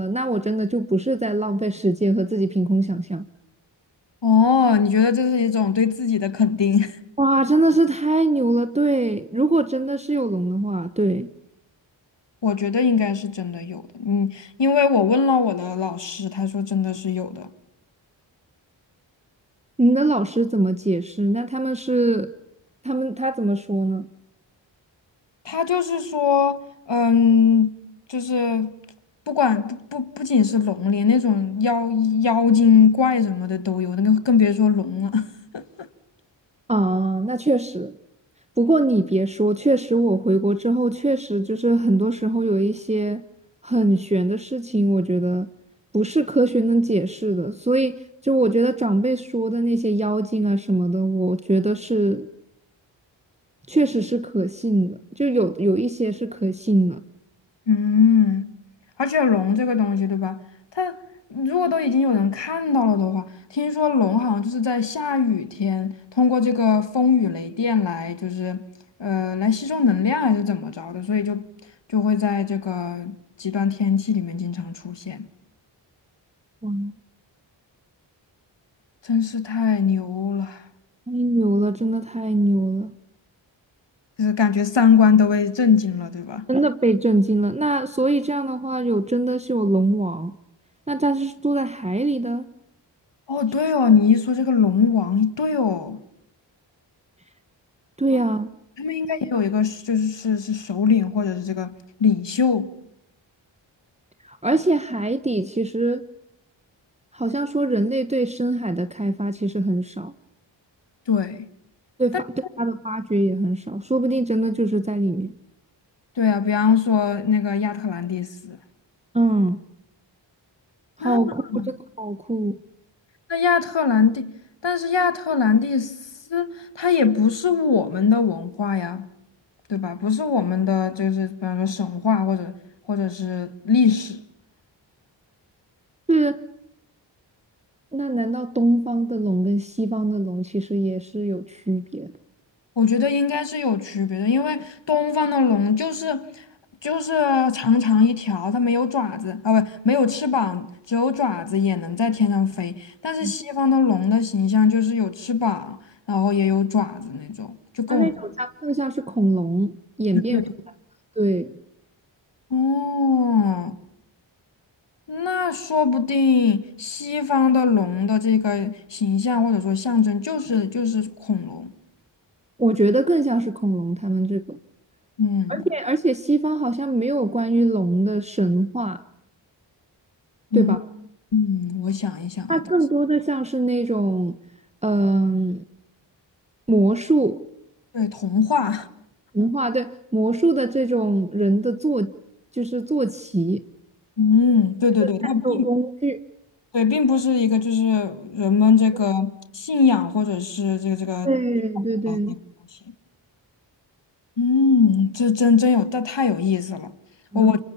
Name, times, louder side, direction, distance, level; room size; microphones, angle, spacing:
voice 1, 0.0-3.2 7.2-11.3 19.8-22.3 22.8-24.1 36.7-37.9 38.6-43.2 43.6-45.5 45.9-48.0 48.2-52.3 53.7-57.0 76.6-76.9 81.1-82.9 86.5-90.3 90.9-92.5 98.0-98.5 104.3-106.0 107.1-110.1 112.0-112.2 112.6-115.3 119.1-119.6 121.0-122.6 136.1-136.4 137.9-142.1 153.2-153.3 157.9-160.4 161.2-161.6 172.6-174.6 175.5-179.0 180.5-180.8 182.5-184.3 184.8-185.6 186.7-187.4 189.3-192.1 192.5-193.6 195.0-195.1 195.4-196.2 201.2-202.3 207.3-207.5, right 2 dB, 15° right, 1.1 m, -22 dB
voice 2, 4.2-7.0 12.4-17.5 25.5-27.8 28.1-28.7 29.3-35.3 35.5-35.7 57.7-58.5 59.0-60.4 60.8-61.0 61.3-63.3 63.5-68.6 69.0-71.5 71.9-75.3 79.0-80.6 84.2-86.5 93.3-96.0 98.1-98.2 98.8-101.7 102.0-102.7 111.1-111.5 112.1-112.2 116.2-118.6 121.0-121.7 123.3-124.3 124.6-126.0 126.3-129.1 129.7-132.5 132.9-134.2 142.8-146.3 146.8-155.8 156.1-158.1 160.1-160.5 162.5-163.8 165.1-171.7 175.2-175.6 180.5-180.8 181.3-182.6 187.9-188.9 194.2-195.7 196.7-201.3 202.1-202.4 204.4-206.9 207.3-207.6, left 6 dB, 65° left, 1.7 m, -21 dB
29.0 x 25.0 x 7.1 m
cardioid pair, 50°, 46 cm